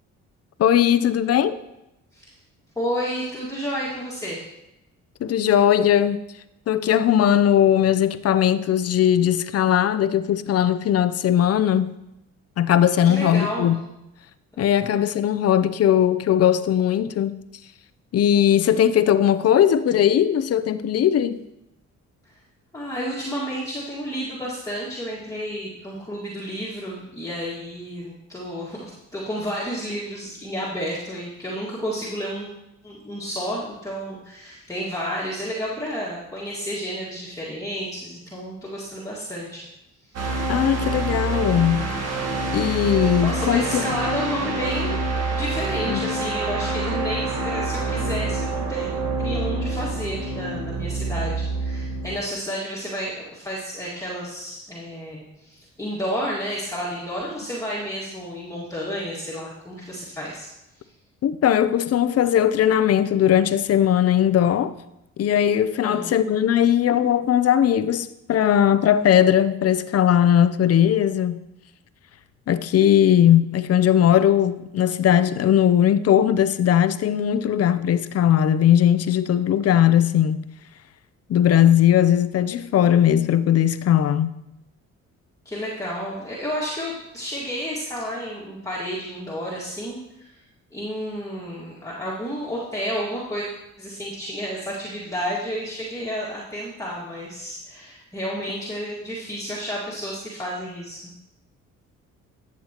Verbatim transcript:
Oi, tudo bem? Oi, tudo jóia com você? Tudo jóia. Tô aqui arrumando meus equipamentos de, de escalada, que eu fui escalar no final de semana. Acaba sendo Que um hobby. legal. É, acaba sendo um hobby que eu, que eu gosto muito. E você tem feito alguma coisa por aí no seu tempo livre? Ah, eu, ultimamente eu tenho lido bastante. Eu entrei para um clube do livro e aí tô, tô com vários livros em aberto aí, porque eu nunca consigo ler um, um, um só, então tem vários. É legal para conhecer gêneros diferentes, então tô gostando bastante. Ah, que legal. E Nossa, como mas que... escalada é um hobby bem diferente, assim. Eu acho que nem se se eu quisesse, eu não teria onde fazer aqui na, na minha cidade. Aí na sua cidade você vai, faz é, aquelas é, indoor, né? Escalada indoor, ou você vai mesmo em montanha, sei lá, como que você faz? Então, eu costumo fazer o treinamento durante a semana indoor. E aí, o final de Uhum. semana, aí eu vou com os amigos para para pedra, para escalar na natureza. Aqui, aqui onde eu moro, na cidade, no, no entorno da cidade, tem muito lugar para escalada. Vem gente de todo lugar, assim, do Brasil, às vezes até de fora mesmo, para poder escalar. Que legal. Eu acho que eu cheguei a escalar em, em parede indoor, assim, em a- algum hotel, alguma coisa assim que tinha essa atividade, eu cheguei a, a tentar, mas realmente é difícil achar pessoas que fazem isso.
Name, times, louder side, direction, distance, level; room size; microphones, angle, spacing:
voice 1, 0.6-1.6 5.2-6.2 6.7-11.9 12.6-13.8 14.6-17.4 18.1-21.4 40.5-41.9 42.5-43.9 45.9-46.0 61.2-64.7 65.2-71.4 72.5-80.4 81.3-84.3, left 10 dB, 55° left, 0.6 m, -19 dB
voice 2, 2.8-4.4 13.0-13.7 22.7-32.5 32.8-39.6 43.2-45.0 45.3-48.9 49.2-60.5 65.8-66.2 85.5-90.4 90.7-93.5 93.8-101.1, equal, 10° left, 1.9 m, -31 dB
sound 1, 40.1-52.2, right 3 dB, 55° right, 1.6 m, -26 dB
13.0 x 7.4 x 2.9 m
cardioid pair, 90°, 30 cm